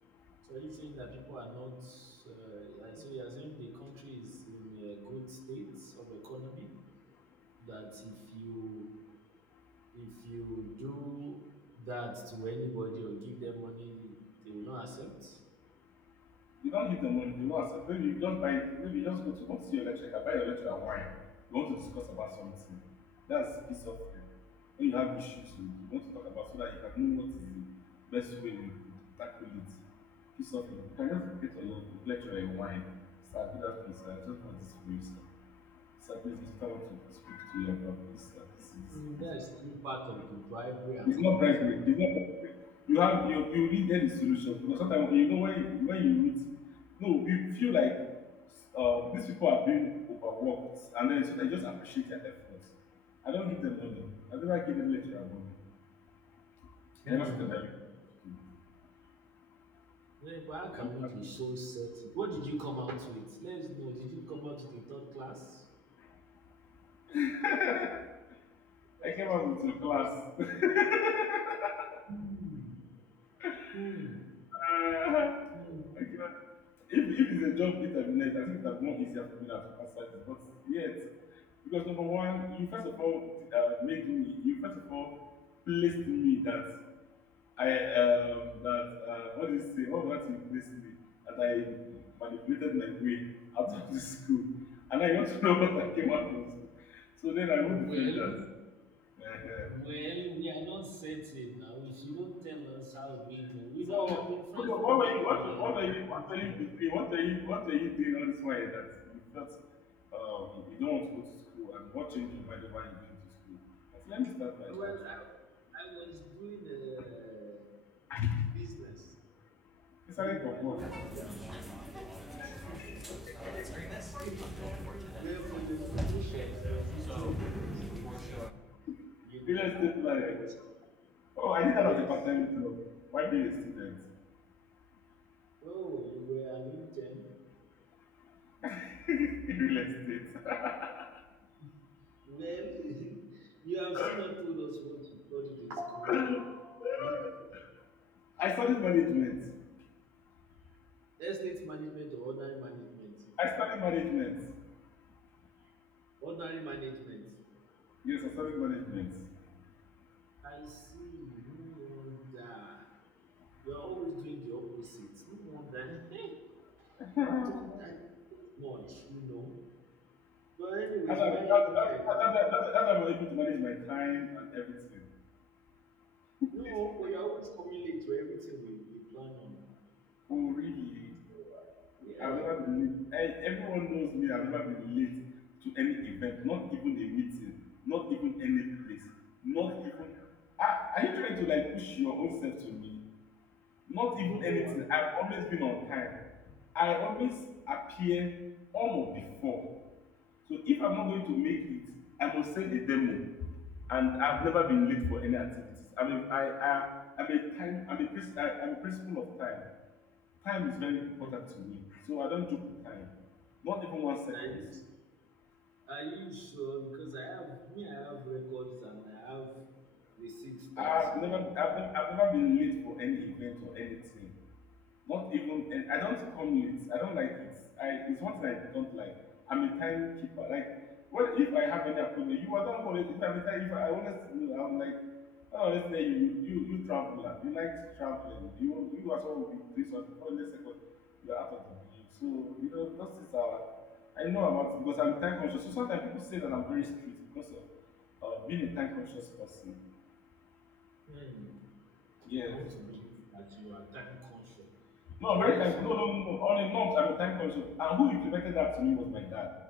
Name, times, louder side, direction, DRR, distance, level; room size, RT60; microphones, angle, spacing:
voice 1, 0.5-6.7 7.6-8.9 9.9-11.4 11.7-14.2 14.4-15.4 38.9-41.7 57.0-57.6 60.2-65.7 69.0-69.1 72.1-72.8 73.7-74.2 75.5-75.9 97.7-98.4 99.6-106.7 114.7-115.3 115.7-117.7 118.4-119.1 120.2-121.2 122.4-123.0 124.2-124.6 125.1-128.6 129.2-130.5 131.8-132.1 135.6-137.2 141.6-141.7 142.3-147.1 151.2-153.2 156.2-157.3 160.4-162.9 163.6-166.3 166.8-167.0 167.5-168.0 168.3-169.5 170.6-172.1 176.5-179.7 181.3-181.6 182.0-182.5 194.2-194.9 211.2-211.3 214.3-214.8 215.9-219.5 220.2-221.5 251.1-251.5 252.4-253.0 253.3-254.7 255.3-255.9, right 2 dB, 65° right, 1 dB, 4.1 m, -42 dB
voice 2, 16.7-21.1 21.5-22.8 23.3-24.3 24.8-27.6 28.1-28.8 29.2-29.6 30.4-32.8 33.3-35.1 36.1-37.0 37.3-38.5 38.7-38.9 39.1-39.3 41.1-42.1 42.4-42.5 42.9-46.4 47.0-48.0 48.7-50.6 50.9-52.6 53.2-54.1 54.3-55.5 57.1-57.7 58.2-58.4 67.1-68.0 69.0-72.0 73.4-73.8 74.5-75.4 76.0-76.3 76.9-80.4 80.7-81.0 81.7-85.2 85.7-86.7 87.6-90.9 91.3-93.2 93.5-94.5 94.9-96.5 96.9-98.3 99.2-99.7 103.9-104.2 104.6-108.9 109.3-109.5 110.1-111.1 111.6-113.0 113.5-113.6 114.1-114.9 118.1-118.5 120.2-120.8 122.4-123.2 123.4-123.7 128.9-129.0 129.5-130.4 131.4-132.8 133.1-134.0 138.6-141.1 143.9-144.2 146.0-146.4 146.8-147.7 148.4-149.4 153.4-154.4 158.0-159.1 167.0-167.8 171.1-175.0 176.4-176.5 180.3-181.1 182.2-185.1 185.6-187.6 187.8-189.0 189.4-190.1 190.6-193.0 193.9-196.1 196.8-197.4 197.7-198.3 198.7-199.7 200.5-201.9 202.2-203.2 203.9-205.5 206.0-206.9 207.2-209.6 210.5-211.8 212.1-213.1 213.6-214.6 220.8-224.3 225.1-227.3 227.8-229.1 229.5-230.7 231.1-235.0 235.5-237.7 238.0-240.7 241.2-241.6 242.2-243.6 244.2-247.6 248.2-249.8 252.3-252.7 255.2-259.5, left 7 dB, 50° left, 2 dB, 1.9 m, -33 dB
sound 1, 120.8-128.5, equal, 5° right, 0.9 m, -40 dB
23.5 x 10.5 x 3.5 m, 1.1 s
cardioid pair, 130°, 5 cm